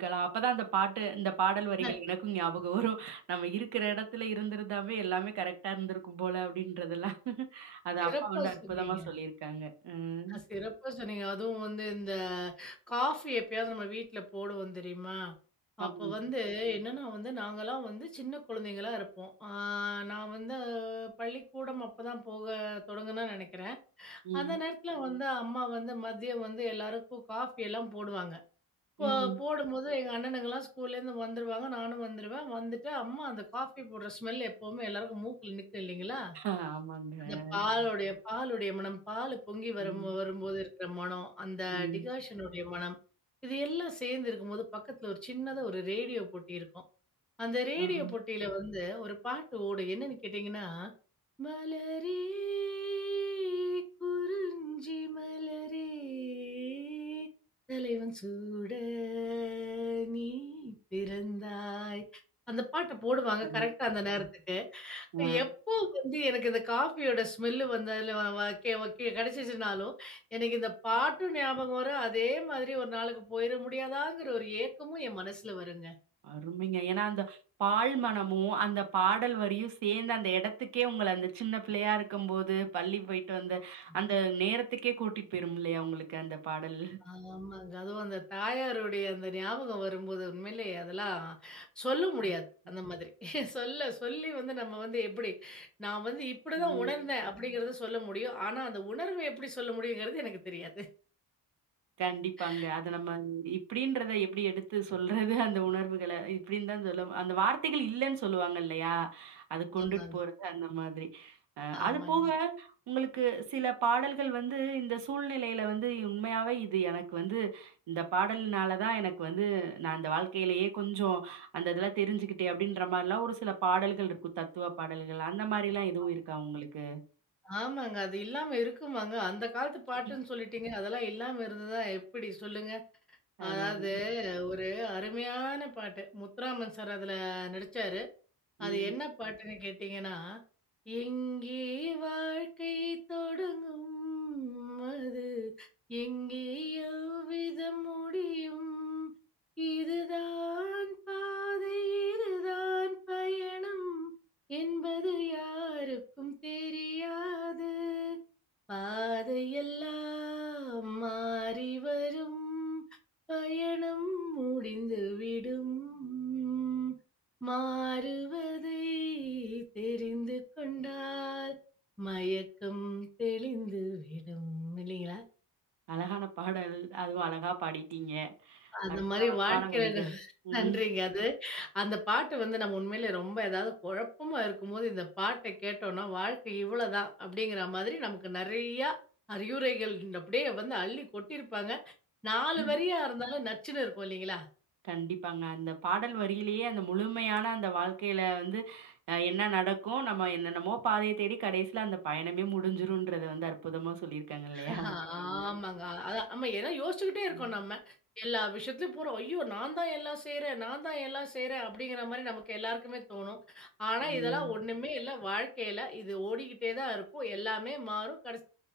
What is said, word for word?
கேட்கலாம். அப்பதான் அந்த பாட்டு இந்த பாடல் வரிகள் எனக்கும் ஞாபகம் வரும். நம்ம இருக்கிற இடத்துல இருந்திருந்தாவே எல்லாமே கரெக்ட்டா இருந்திருக்கும் போல அப்படின்றதெல்லாம். அத அப்பா சிறப்பா வந்து அற்புதமா சொன்னீங்க. சொல்லியிருக்காங்க. ம். அ சிறப்பா சொன்னீங்க. அதுவும் வந்து இந்த காஃபி எப்பயாவது நம்ம வீட்ல போடுவோம் தெரியுமா? அப்போ ஆமாங்க. வந்து என்னன்னா வந்து நாங்கலாம் வந்து சின்ன குழந்தைங்களா இருப்போம். ஆ நான் வந்து பள்ளிக்கூடம் அப்பதான் போக தொடங்குனேன்னு நெனைக்கிறேன். அந்த ம். நேரத்துல வந்து அம்மா வந்து மதியம் வந்து எல்லாருக்கும் காஃபி எல்லாம் போடுவாங்க. போ ம். போடும்போது எங்க அண்ணனுங்கலாம் ஸ்கூல்லேருந்து வந்துருவாங்க. நானும் வந்துருவேன். வந்துட்டு அம்மா அந்த காஃபி போடுற ஸ்மெல் எப்பவுமே எல்லாருக்கும் மூக்குல நிக்கும் இல்லைங்களா? ஆமாங்க. அந்த பாலுடைய பாலுடைய மணம், பாலு பொங்கி வரும் ம். வரும்போது இருக்கிற மணம், அந்த ம். டிகாஷனுடைய மணம், இது எல்லாம் சேர்ந்து இருக்கும்போது பக்கத்துல ஒரு சின்னதா ஒரு ரேடியோ பொட்டி இருக்கும். அந்த ஆ. ரேடியோ பொட்டியில வந்து ஒரு பாட்டு ஓடும். என்னன்னு கேட்டீங்கன்னா, மலரே குறிஞ்சி மலரே தலைவன் சூட நீ பிறந்தாய். அந்த பாட்ட போடுவாங்க கரெக்ட்டா அந்த நேரத்துக்கு. ஆ. எப்போ வந்து எனக்கு இந்த காஃபியோட ஸ்மெல்லு வந்து அதில வ வ கெ கெ கிடைச்சிச்சுனாலும், எனக்கு இந்த பாட்டும் ஞாபகம் வரும். அதே மாதிரி ஒரு நாளுக்கு போயிற முடியாதாங்கிற ஒரு ஏக்கமும் என் மனசுல வருங்க. அருமைங்க. ஏன்னா, அந்த பால் மணமும், அந்த பாடல் வரியும் சேர்ந்து அந்த இடத்துக்கே உங்கள அந்த சின்ன பிள்ளையா இருக்கும்போது, பள்ளி போயிட்டு வந்த அந்த நேரத்துக்கே கூட்டிட்டு போயிரும் இல்லையா உங்களுக்கு அந்த பாடல்? ஆமாங்க. அதுவும் அந்த தாயாருடைய அந்த ஞாபகம் வரும்போது உண்மையிலே அதெல்லாம் சொல்ல ம். முடியாது. அந்த மாதிரி. சொல்ல சொல்லி வந்து நம்ம வந்து எப்படி நான் வந்து இப்படிதான் ம். உணர்ந்தேன் அப்படிங்கிறத சொல்ல முடியும். ஆனா, அந்த உணர்வ எப்படி சொல்ல முடியுங்கிறது எனக்கு தெரியாது. கண்டிப்பாங்க. அத நம்ம இப்படின்றத எப்படி எடுத்து சொல்றது அந்த உணர்வுகள, இப்படின்னு தான் சொல்ல அந்த வார்த்தைகள் இல்லன்னு சொல்லுவாங்க இல்லையா? அது கொண்டுட்டு ஆமாங்க. போறது அந்த மாதிரி. அ அது போக ஆமாங்க. உங்களுக்கு சில பாடல்கள் வந்து இந்த சூழ்நிலையில வந்து உண்மையாவே இது எனக்கு வந்து இந்த பாடல்னால தான் எனக்கு வந்து நான் அந்த வாழ்க்கையிலேயே கொஞ்சம் அந்த இதெல்லாம் தெரிஞ்சுக்கிட்டேன் அப்படின்ற மாரிலாம் ஒரு சில பாடல்கள் இருக்கும். தத்துவ பாடல்கள். அந்த மாரிலாம் எதுவும் இருக்கா உங்களுக்கு? ஆமாங்க. அது இல்லாம இருக்குமாங்க? அந்த காலத்து பாட்டுன்னு சொல்லிட்டீங்க. அதெல்லாம் இல்லாம இருந்ததா எப்படி சொல்லுங்க? அதாவது அ. ஒரு அருமையான பாட்டு. முத்துராமன் சார் அதுல நடிச்சாரு. அது ம். என்ன பாட்டுன்னு கேட்டீங்கன்னா, எங்கே வாழ்க்கை தொடங்கும் அது எங்கே எவ்விதம் முடியும்? இதுதான் பாதை, இதுதான் பயணம் என்பது யாருக்கும் தெரியாது. பாதையெல்லாம் மாறி வரும், பயணம் முடிந்துவிடும். மாறுவதை தெரிந்து கொண்டால் மயக்கம் தெளிந்து விடும். இல்லைங்களா? அழகான பாடல். அதுவும் அழகா பாடிட்டீங்க. அந்த மாரி அற்புதமான வாழ்க்கையில வரிகள். ம். நன்றிங்க. அது அந்த பாட்டு வந்து நம்ம உண்மையிலே ரொம்ப ஏதாவது குழப்பமா இருக்கும்போது, இந்த பாட்ட கேட்டோம்னா, வாழ்க்கை இவ்வளோதான் அப்படிங்கிற மாதிரி நமக்கு நெறையா அறிவுரைகள் அப்படியே வந்து அள்ளி கொட்டியிருப்பாங்க. நாலு வரியா இருந்தாலும் நச்சுன்னு இருக்கும் இல்லைங்களா? கண்டிப்பாங்க. அந்த பாடல் வரியிலேயே அந்த முழுமையான அந்த வாழ்க்கையில வந்து அ என்ன நடக்கும்? நம்ம என்னென்னமோ பாதைய தேடி கடைசியில அந்த பயணமே முடிஞ்சிரும்ன்றத வந்து அற்புதமா சொல்லியிருக்காங்க இல்லையா? ஆமாங்க. அதான் நம்ம ஏன்னா யோசிச்சுக்கிட்டே இருக்கோம் ம். நம்ம. எல்லா விஷயத்துலயும் போறோம். ஐயோ! நான் தான் எல்லாம் செய்றேன், நான் தான் எல்லாம் செய்றேன் அப்படிங்கிற மாரி நமக்கு எல்லாருக்குமே தோணும். ஆனா இதெல்லாம் ம். ஒண்ணுமே இல்ல வாழ்க்கையில. இது ஓடிக்கிட்டே தான் இருக்கும். எல்லாமே மாறும். கடைசி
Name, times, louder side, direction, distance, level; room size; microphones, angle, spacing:
voice 1, 0.0-10.4 15.8-16.2 24.2-24.6 29.0-29.4 36.3-37.6 39.8-40.1 41.7-42.0 47.8-48.1 63.5-63.7 65.1-65.4 76.2-87.0 96.6-96.9 102.0-127.0 130.1-130.2 133.4-134.0 138.6-139.0 175.9-180.1 180.5-180.8 192.6-192.8 194.9-205.5 207.3-207.6 214.1-214.5, right 8 dB, 85° right, 0.7 m, -33 dB
voice 2, 8.0-9.1 10.3-15.4 15.8-28.4 29.0-36.4 37.2-43.0 43.4-46.8 47.4-50.9 51.4-57.3 57.7-62.2 62.5-75.9 87.0-100.9 102.4-102.7 109.7-110.2 111.7-112.3 127.4-132.8 133.4-138.1 138.6-140.4 140.9-149.1 149.6-154.1 154.5-158.2 158.7-162.8 163.3-167.0 167.4-171.6 172.0-175.2 178.7-189.0 189.3-191.9 192.2-194.5 204.5-218.4, left 1 dB, ahead, 0.4 m, -36 dB
2.7 x 2.2 x 3.3 m
wide cardioid pair, 170°, 40 cm